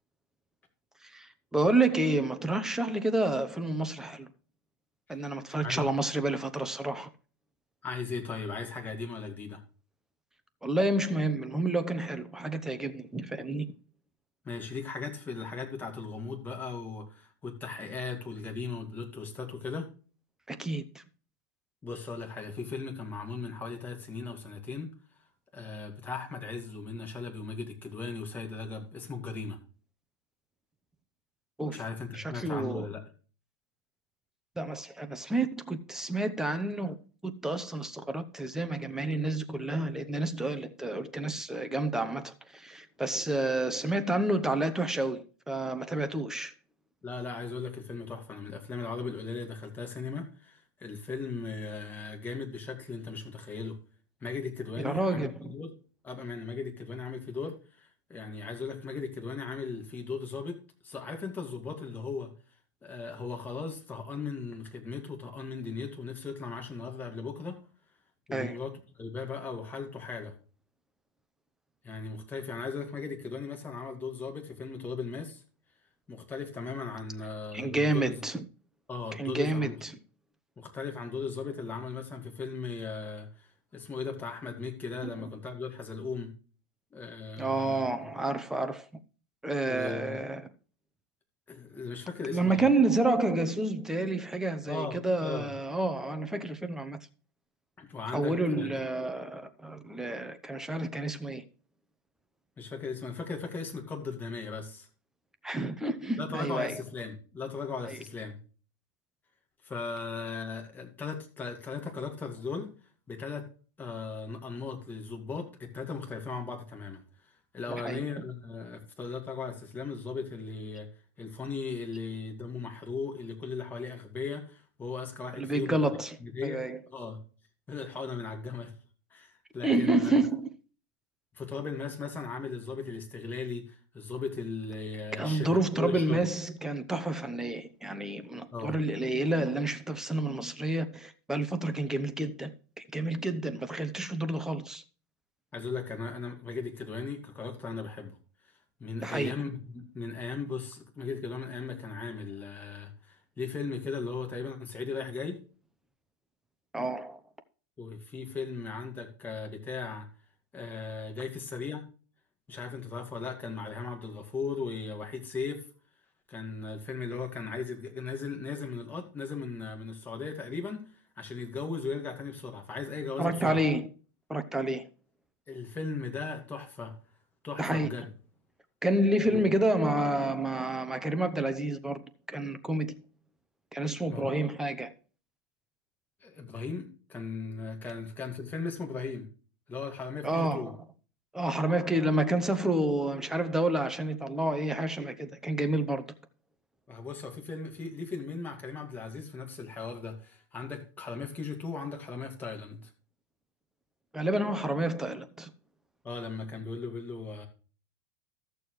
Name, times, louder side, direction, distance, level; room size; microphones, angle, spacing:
voice 1, 1.0-4.3 5.1-7.1 10.6-13.7 20.5-21.0 31.6-31.8 32.1-32.9 34.6-46.5 54.8-55.5 68.3-68.6 77.5-78.4 79.2-79.9 85.0-85.3 87.4-88.9 89.4-90.5 92.3-97.0 98.1-101.4 105.4-106.8 107.9-108.0 117.7-118.0 125.4-126.2 126.4-126.8 129.6-130.5 135.2-144.8 149.0-149.3 156.7-157.2 173.2-173.9 174.3-174.8 177.6-177.9 178.8-183.0 183.7-184.9 190.2-190.8 191.3-196.1 204.1-205.5, right 2 dB, 5° right, 0.8 m, -29 dB
voice 2, 7.8-9.6 14.4-19.9 21.8-24.9 25.5-29.6 31.7-33.0 47.0-53.8 54.2-55.7 56.0-60.6 60.8-62.3 62.8-67.6 68.3-70.3 71.8-75.4 76.1-78.2 78.9-79.8 80.6-86.3 86.9-88.2 89.6-90.3 91.5-92.7 94.7-95.5 97.8-98.8 102.6-104.9 106.2-108.4 109.6-112.7 113.1-113.5 113.8-117.0 117.5-120.9 121.2-125.8 126.2-127.2 127.7-128.7 129.1-130.2 131.3-136.2 138.5-138.8 145.5-148.2 148.8-155.4 157.8-160.1 160.5-161.8 162.5-165.7 166.3-170.8 171.2-173.7 175.5-176.9 177.4-178.1 179.3-179.4 184.1-184.3 186.2-189.3 189.7-190.7 196.9-202.9 206.0-207.5, left 5 dB, 15° left, 2.1 m, -37 dB
14.0 x 6.8 x 3.1 m
supercardioid pair, 145°, 11 cm